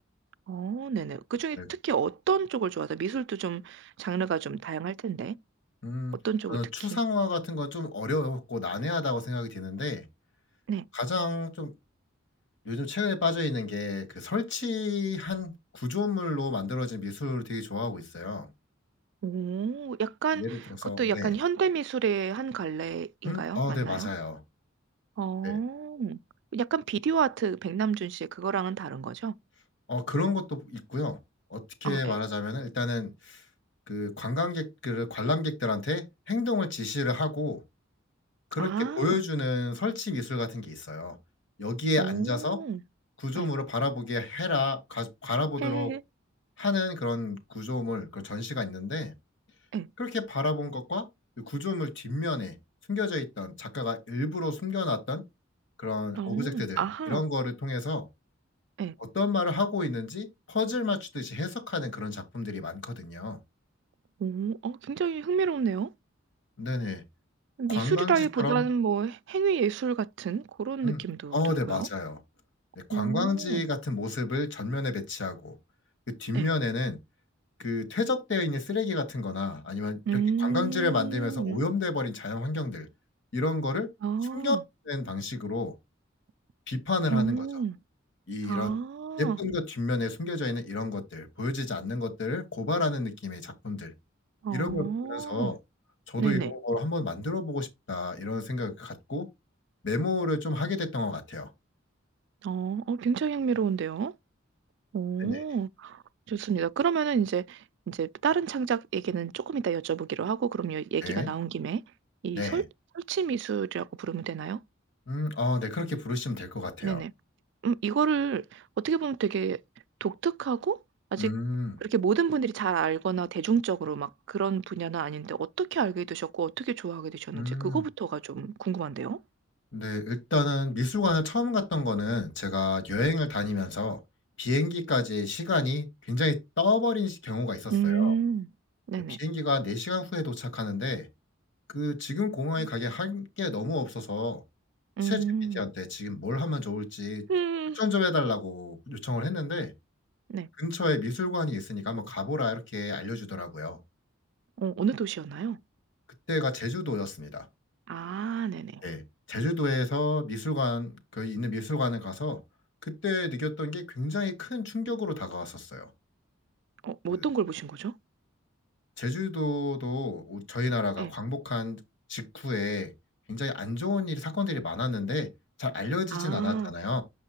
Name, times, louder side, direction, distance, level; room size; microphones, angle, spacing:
voice 1, 0.5-5.4 6.2-7.0 10.7-10.9 19.2-24.1 25.2-26.2 26.5-29.4 31.8-32.2 38.6-39.2 42.0-42.8 43.3-43.5 45.6-46.0 49.7-49.9 56.2-57.2 58.8-58.9 64.2-65.9 67.6-71.9 72.9-73.6 76.3-76.5 80.1-81.6 84.0-84.6 87.1-87.8 88.4-89.4 94.4-95.5 96.2-96.5 102.4-104.1 104.9-111.8 112.2-112.7 112.9-114.6 116.8-117.1 117.6-119.6 120.0-120.8 121.1-121.3 121.8-129.2 137.7-138.5 138.9-139.2 142.6-142.7 145.0-145.6 147.3-147.8 150.3-150.5 154.6-155.6 157.9-158.8 166.8-168.0 171.0-171.1 176.1-176.7, right 7 dB, 60° right, 0.3 m, -30 dB
voice 2, 5.8-6.1 6.5-10.0 10.9-11.7 12.6-18.5 20.3-20.6 20.8-21.3 23.2-24.4 25.4-25.6 29.9-31.2 31.5-33.4 33.9-37.6 38.5-41.2 41.6-42.6 43.2-45.9 46.6-49.1 50.0-51.1 51.4-52.6 52.9-55.2 55.8-58.1 59.1-63.4 66.6-67.0 67.7-68.6 70.8-71.0 71.3-72.2 72.9-75.6 76.1-77.0 77.6-82.9 83.3-83.9 84.3-84.6 84.9-85.7 86.7-87.5 88.3-88.8 89.2-93.9 94.5-95.6 96.1-99.3 99.8-101.5 105.2-105.4 111.0-111.3 112.3-112.6 115.1-117.0 121.2-121.7 127.3-127.8 129.7-134.0 134.4-138.1 139.2-141.1 141.7-144.4 145.0-145.2 145.5-147.2 147.8-149.7 150.6-153.8 156.3-157.5 158.8-159.0 159.3-162.4 162.8-165.9 167.1-167.2 169.0-171.8 172.1-172.9 173.3-175.3 175.6-177.0, left 3 dB, 65° left, 1.4 m, -30 dB
6.5 x 5.5 x 2.9 m
head